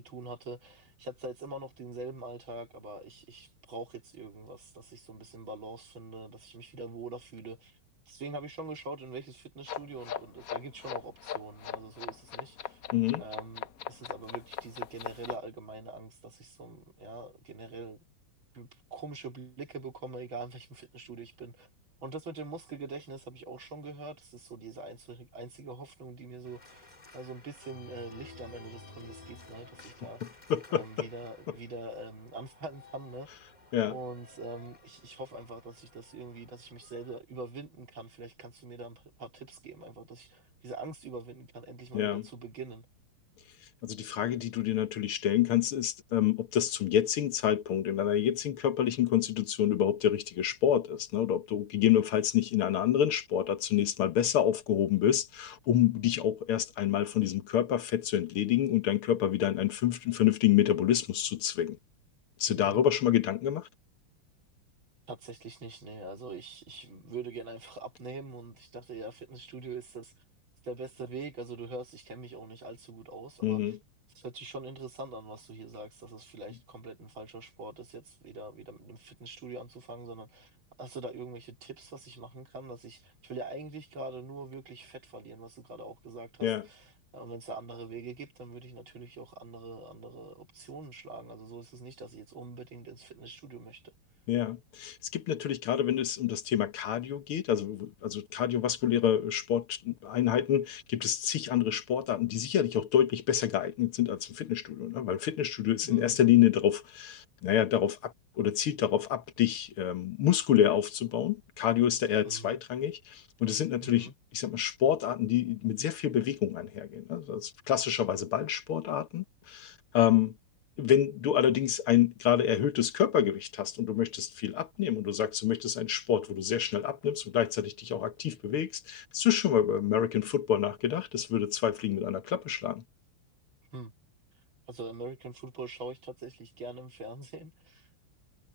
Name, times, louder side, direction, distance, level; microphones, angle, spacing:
voice 1, 0.0-7.7 8.1-12.8 13.2-18.1 18.5-21.7 22.0-30.2 30.7-33.3 33.9-42.9 62.5-62.8 65.1-70.1 70.6-73.8 74.2-80.5 80.8-94.0 105.8-106.2 112.2-112.6 113.8-114.1 133.7-133.9 134.7-138.0, right 3 dB, 65° right, 4.2 m, -43 dB
Shortwave radio static & beeps, 9.7-15.3, left 9 dB, 60° left, 0.9 m, -38 dB
voice 2, 12.9-13.2 30.5-31.1 33.7-34.0 41.9-42.2 43.8-61.8 62.4-63.7 73.4-73.8 86.4-86.7 94.3-120.3 120.8-132.8, left 10 dB, 75° left, 2.1 m, -28 dB
Organ, 26.4-37.2, left 3 dB, 20° left, 2.5 m, -54 dB
omnidirectional pair, 2.4 m